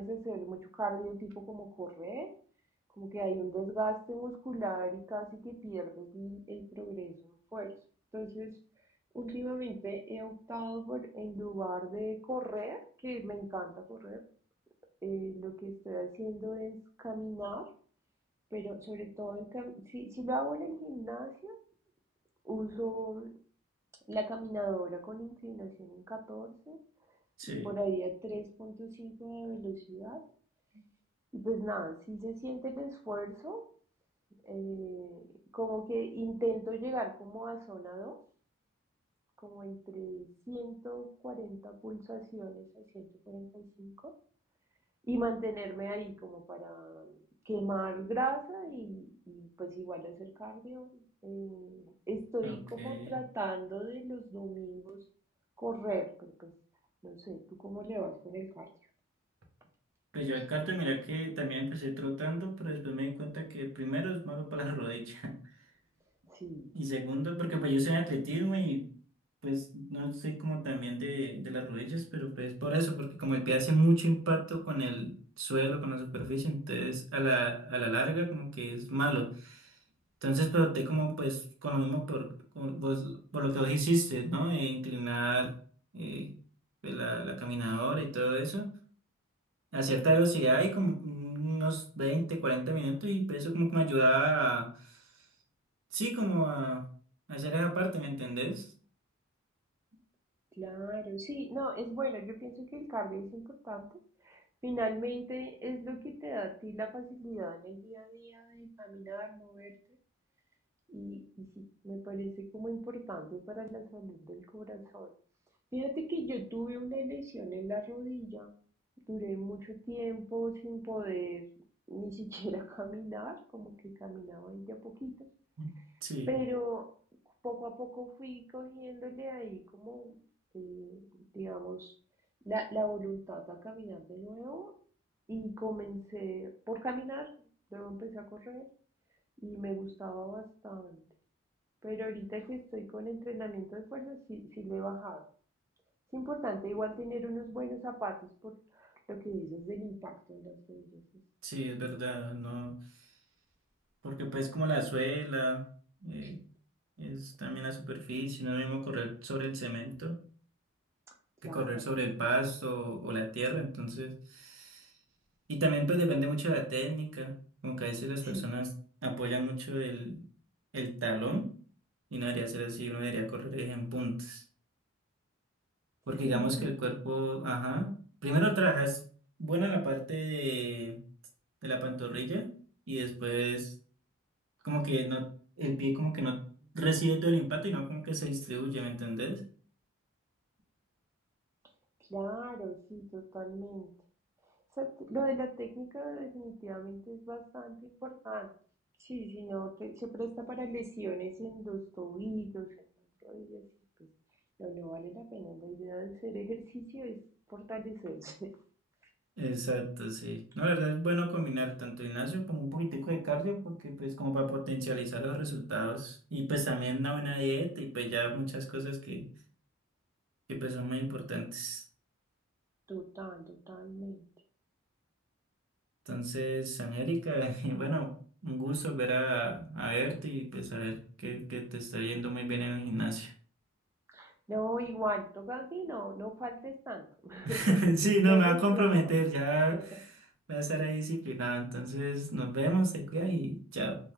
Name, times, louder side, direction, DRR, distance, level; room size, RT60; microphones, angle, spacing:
voice 1, 0.0-2.3 3.0-7.7 8.1-8.5 9.1-14.2 15.0-17.7 18.5-21.6 22.4-23.3 24.1-26.8 27.5-30.2 31.3-33.7 34.4-35.3 35.5-38.2 39.4-44.1 45.1-47.2 47.5-55.0 55.6-56.5 57.0-58.7 60.3-60.4 66.3-66.7 80.7-81.1 100.6-103.9 104.2-109.7 110.9-111.5 111.8-115.1 115.7-118.5 119.1-121.5 121.9-125.1 126.3-126.9 127.4-130.1 130.5-131.1 131.3-131.9 132.5-134.7 135.3-137.3 137.7-138.7 139.4-141.0 141.8-145.2 146.1-148.2 148.4-151.0 156.2-156.3 161.4-161.8 168.2-168.5 176.2-176.7 192.1-193.9 194.8-198.5 199.0-202.7 203.2-203.6 204.6-207.2 207.5-208.5 222.9-224.2 234.1-239.1 239.7-240.0, right 1 dB, 15° right, 3 dB, 0.3 m, -39 dB
voice 2, 52.4-53.1 60.1-65.3 66.7-68.8 69.4-79.6 80.2-85.5 85.9-86.3 86.8-88.7 89.7-94.7 95.9-96.8 97.3-98.6 125.6-125.7 126.0-126.3 151.4-152.7 154.0-155.6 156.0-156.4 157.0-160.1 161.4-164.8 165.5-167.3 167.6-168.7 169.0-170.2 170.7-171.5 172.1-174.4 176.1-177.9 178.2-179.0 179.4-181.0 181.6-182.5 182.9-183.7 184.6-185.2 185.6-186.4 186.7-189.4 209.4-219.3 220.5-221.8 226.1-228.1 228.4-231.0 231.2-233.3 237.4-239.8 240.5-244.0, right 1 dB, 70° right, 3 dB, 0.6 m, -32 dB
2.7 x 2.2 x 3.3 m, 0.43 s
head